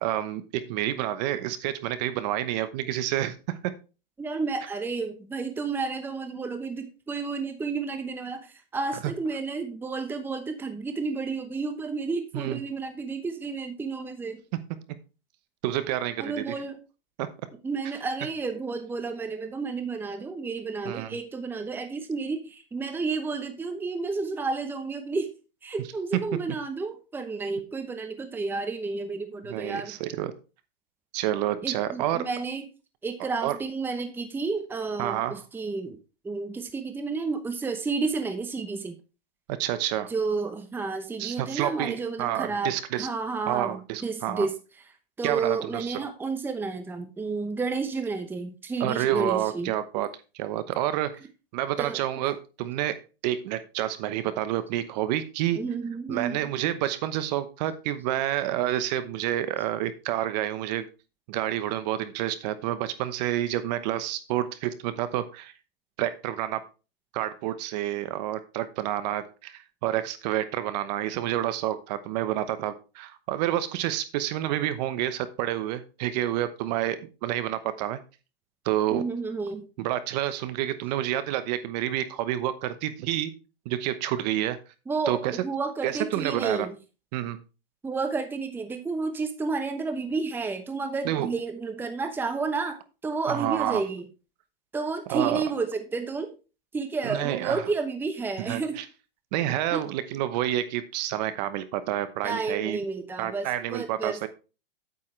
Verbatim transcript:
अम, एक मेरी बना दे स्केच, मैंने कभी बनवाई नहीं है अपनी किसी से। यार मैं अरे भाई तुम रहने तो मत बोलो, कोई दिक- कोई वो नहीं, कोई नहीं बना के देने वाला। आज तक मैंने बोलते बोलते थक गई, इतनी बड़ी हो गई हूँ, पर मेरी एक फोटो हम्म। नहीं बना के दी किसी ने तीनों में से। तुमसे प्यार नहीं और करने मैं दीदी। बोल मैंने अरे बहुत बोला, मैंने मैं कहा मैंने बना दो, मेरी बना दो, हम्म। एक तो बना दो एटलीस्ट मेरी। मैं तो ये बोल देती हूँ कि मैं ससुराले जाऊंगी अपनी, कम से कम बना दो। पर नहीं, कोई बनाने को तैयार ही नहीं है मेरी फोटो तो नहीं, यार। सही बात। चलो अच्छा एक और मैंने एक और क्राफ्टिंग मैंने की थी, आ, हाँ हाँ। उसकी अम, किसकी की थी मैंने, उस सीडी से बनाई थी, सीडी से। अच्छा अच्छा। जो हाँ सीडी होते हैं ना फ्लॉपी, हमारे, जो मतलब हाँ खराब, डिस्क डिस्क। हाँ हाँ हाँ हाँ डिस्क, डिस्क हाँ हाँ। डिस्क। क्या बनाया तो तुमने मैंने उससे? ना उनसे बनाया था, अम, गणेश जी बनाए थे, थ्री अरे डी वाह, गणेश जी। क्या बात है, क्या बात है। और मैं तो बताना चाहूंगा तुमने, एक मिनट चांस मैं भी बता दूं अपनी एक हॉबी कि मैंने मुझे बचपन से शौक था कि मैं अ, जैसे मुझे अ, एक कार गई हूँ, मुझे गाड़ी घोड़े में बहुत इंटरेस्ट है, तो मैं बचपन से ही जब मैं क्लास फोर्थ फिफ्थ में था तो ट्रैक्टर बनाना कार्डबोर्ड से, और ट्रक बनाना और एक्सकवेटर बनाना, ये सब मुझे बड़ा शौक था, तो मैं बनाता था। और मेरे पास कुछ स्पेसिमेन अभी भी होंगे शायद पड़े हुए फेंके हुए, अब तो मैं नहीं बना पाता मैं। तो बड़ा अच्छा लगा सुन के कि तुमने मुझे याद दिला दिया कि मेरी भी एक हॉबी हुआ करती थी जो कि अब छूट गई है। वो तो कैसे हुआ कैसे करती तुमने थी बनाया था? नहीं, हम्म हम्म। हुआ करती नहीं थी। देखो वो चीज तुम्हारे अंदर अभी भी है, तुम अगर नहीं वो, ले करना चाहो ना तो वो हाँ अभी भी हो हाँ जाएगी। तो वो थी नहीं हाँ, बोल सकते तुम, ठीक है, वो नहीं वो की अभी भी है। नहीं है, लेकिन वो वही है कि समय कहाँ मिल पाता है, पढ़ाई है टाइम ही, नहीं मिलता बस, टाइम नहीं मिल बस पाता। बस।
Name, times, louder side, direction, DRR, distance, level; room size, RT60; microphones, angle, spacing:
voice 1, 0.0-3.6 12.3-12.6 15.6-16.5 17.2-17.3 20.9-21.2 26.1-26.4 29.5-30.3 31.1-32.2 33.4-33.6 35.0-35.4 39.5-40.1 41.2-43.1 43.5-44.5 45.2-46.1 48.8-50.1 50.3-51.2 51.5-55.6 56.1-60.9 61.3-65.5 66.0-66.6 67.1-78.0 78.6-79.0 79.8-83.3 83.6-84.6 85.1-85.4 85.8-86.7 87.1-87.4 91.0-91.3 93.3-93.8 95.1-95.4 97.0-97.6 98.5-98.8 99.3-102.8 103.2-104.3, right 13 dB, 45° right, 13 dB, 1.0 m, -29 dB
voice 2, 4.2-14.4 16.2-16.8 17.6-25.3 25.6-30.0 31.6-32.7 33.0-36.0 36.2-39.0 40.1-44.9 45.2-49.7 51.1-51.3 51.8-52.3 55.5-56.5 59.6-59.7 78.9-79.7 84.9-86.8 87.8-94.1 94.7-96.3 96.7-98.8 99.7-99.9 102.2-104.3, right 4 dB, 5° right, 7 dB, 0.9 m, -31 dB
8.8 x 8.3 x 3.2 m, 0.32 s
hypercardioid pair, 130°, 29 cm